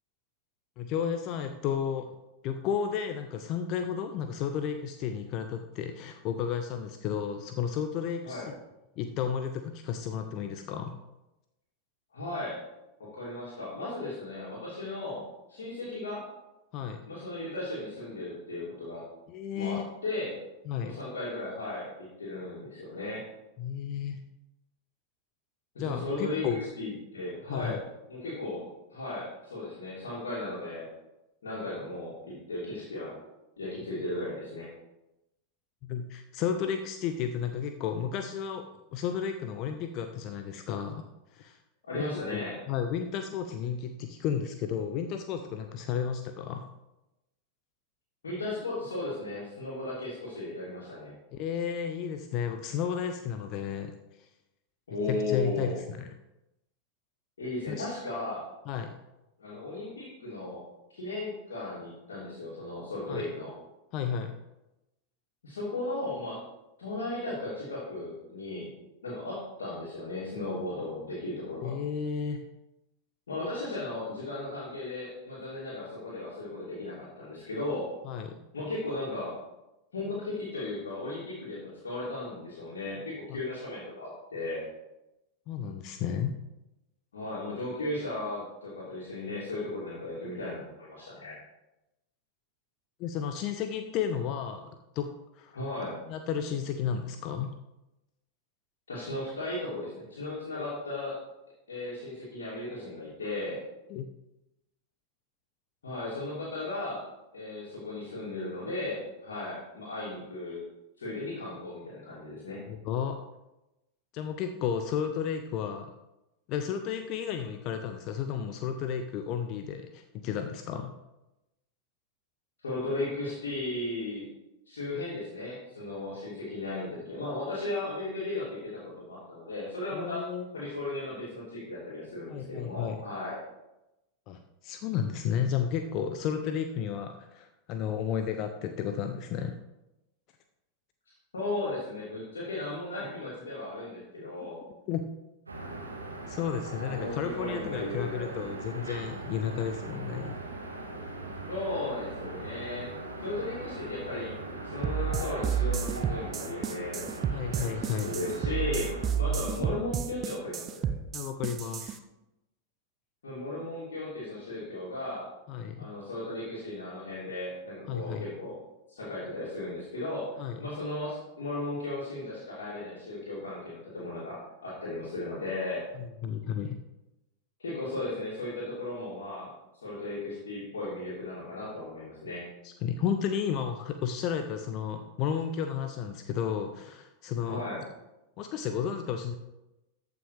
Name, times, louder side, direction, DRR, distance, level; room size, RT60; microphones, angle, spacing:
voice 1, 0.8-2.1 2.4-8.5 9.0-11.0 16.7-17.0 19.3-19.8 20.7-21.0 23.6-24.2 25.8-26.6 27.5-27.8 35.8-38.6 38.9-41.0 41.3-41.6 42.0-46.7 51.3-53.9 54.2-54.3 55.1-56.1 57.7-57.9 58.7-59.0 63.1-63.2 63.9-64.3 71.6-72.4 78.0-78.4 83.3-83.4 85.5-86.4 93.0-95.1 95.4-95.5 96.1-97.5 103.9-104.1 112.7-113.2 114.1-115.9 116.5-120.9 129.9-130.5 132.3-133.0 134.3-139.6 144.9-145.0 146.3-150.4 157.3-158.1 161.1-162.0 165.5-165.9 167.9-168.3 170.4-170.6 175.9-176.8 182.6-187.6 188.4-189.3, left 8 dB, 40° left, 7 dB, 0.6 m, -33 dB
voice 2, 12.1-12.6 13.0-15.2 15.5-16.2 17.1-19.0 19.5-20.3 20.8-23.2 25.7-27.8 28.1-30.9 31.4-33.1 33.6-34.7 41.9-42.6 48.2-51.1 54.9-55.8 57.4-58.5 59.4-60.6 60.9-63.5 65.4-66.4 66.8-68.7 69.0-71.7 73.3-77.9 78.5-79.4 79.9-81.6 81.8-84.6 87.1-91.4 95.5-96.0 98.9-101.2 101.7-103.6 105.8-107.0 107.3-110.6 111.0-112.6 122.6-124.3 124.7-128.7 129.0-130.2 130.5-133.4 141.3-144.6 146.8-148.6 151.5-152.9 153.2-154.3 154.6-157.0 157.5-160.9 163.2-165.3 165.8-168.5 168.9-174.4 174.6-175.8 177.6-179.5 179.8-182.4 187.4-187.8, left 2 dB, 65° left, -9 dB, 2.9 m, -36 dB
sound 1, 145.5-159.1, right 2 dB, 80° right, 1.5 m, -40 dB
sound 2, 154.8-161.9, right 8 dB, 30° right, 0.6 m, -31 dB
14.0 x 5.9 x 3.4 m, 0.95 s
figure-of-eight pair, 90°, 0 cm